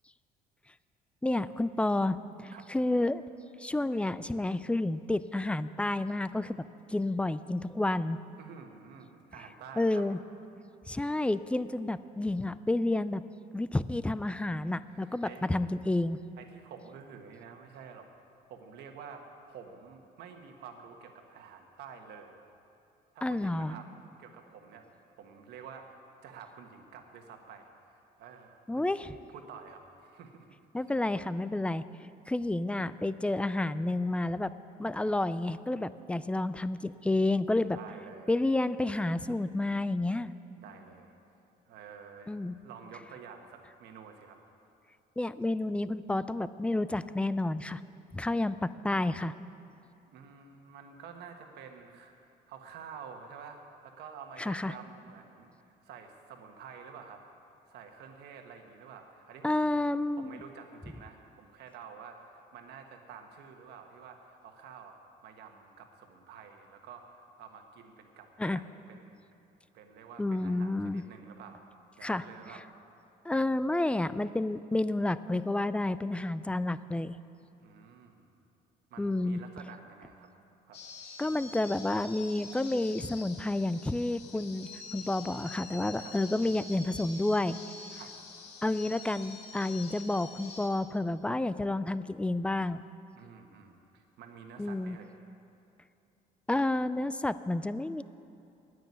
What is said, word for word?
เนี่ยคุณปอคือช่วงเนี้ยใช่ไหมคือหญิงติดอาหารใต้มากก็คือแบบกินบ่อยกินทุกวันอื้อหืออาหารใต้เออครับใช่กินจนแบบหญิงอ่ะไปเรียนแบบวิธีทำอาหารอ่ะแล้วก็แบไอ้บมาทำกินเองไอ้ที่ผมฮึ่งๆนี่นะไม่ใช่หรอกผมเรียกว่าผมไม่มีความรู้เกี่ยวกับอาหารใต้เลยถ้าอ๋อเหรอคุณหญิงมาถามผมเกี่ยวกับผมเนี่ยผมเรียกว่าจะถามคุณหญิงกลับด้วยซ้ำไปเออคุณอุ้ยพูดต่อเลยครับไม่เป็นไรค่ะไม่เป็นไรคือหญิงอ่ะไปเจออาหารหนึ่งมาแล้วแบบมันอร่อยไงก็เลยแบบอยากจะลองทำกินเองก็เลยแบบได้เลยไปเรียนไปหาสูตรมาอย่างเงี้ยได้เลยเอออืมลองยกตัวอย่างสักเมนูสิครับเนี่ยเมนูนี้คุณปอต้องแบบไม่รู้จักแน่นอนค่ะข้าวยำปักใต้ค่ะ อืมมันก็น่าจะเป็นเอาข้าวใช่ป่ะแล้วก็เอามายำค่ะค่ะยำเหมือนใส่สมุนไพรหรือเปล่าครับใส่เครื่องเทศอะไรอย่างนี้หรือเปล่าอันนี้เอ่ผมอผมไม่รู้จักจริงๆนะผมแค่เดาว่ามันน่าจะตามชื่อหรือเปล่าที่ว่าเอาข้าวมายำกับสมุนไพรแล้วก็เอามากินเป็นกับอ่ะเป็นเป็นเรียกว่าอืเป็นอาหารชนิดหนึ่งมหรือเปล่าอย่างค่ะนั้นเลยหรือเปล่าเออไม่อ่ะมันเป็นเมนูหลักเลยก็ว่าได้เป็นอาหารจานหลักเลยอืมมันอืมมีลักษณะยังไงครับครับก็มันจะแบบว่ามีก็มีสมุนไพรอย่างที่คุณคุณปอบอกอะค่ะแต่ว่าแบบเออก็มีอย่างอื่นผสมด้วยครับเอางี้แล้วกันอ่าหญิงจะบอกคุณปอเผื่อแบบว่าอยากจะลองทำกินเองบ้างอืมอืมมันมีเนื้ออืมสัตว์ไหมเอ่ยเออเนื้อสัตว์มันจะไม่มี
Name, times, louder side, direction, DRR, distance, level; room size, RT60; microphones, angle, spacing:
voice 1, 1.2-3.2 3.6-6.6 6.9-8.2 9.8-10.2 10.9-13.2 13.5-16.2 23.2-23.7 28.7-29.1 30.7-31.8 32.3-34.5 34.8-37.8 38.3-40.3 42.3-42.6 45.2-47.8 48.1-49.3 54.4-54.7 59.4-60.4 68.4-68.6 70.2-71.0 72.0-72.2 73.2-77.2 79.0-79.4 81.2-87.6 88.6-92.9 94.6-95.0 96.5-98.0, left 2 dB, 5° left, 14 dB, 0.3 m, -30 dB
voice 2, 8.4-10.1 14.9-15.4 16.4-18.1 18.5-22.4 23.1-24.8 25.2-26.0 26.2-30.5 30.7-30.9 37.7-38.3 40.6-41.1 41.7-42.3 42.6-44.4 50.1-57.2 57.7-59.7 60.2-69.2 69.7-71.6 72.0-72.7 77.6-78.3 78.9-80.3 80.7-80.8 86.0-86.1 87.9-88.1 93.1-95.1, right 6 dB, 80° right, 4 dB, 1.4 m, -49 dB
sound 1, 80.7-90.7, left 4 dB, 85° left, 2.0 m, -47 dB
9.5 x 9.3 x 9.6 m, 2.7 s
cardioid pair, 110°, 17 cm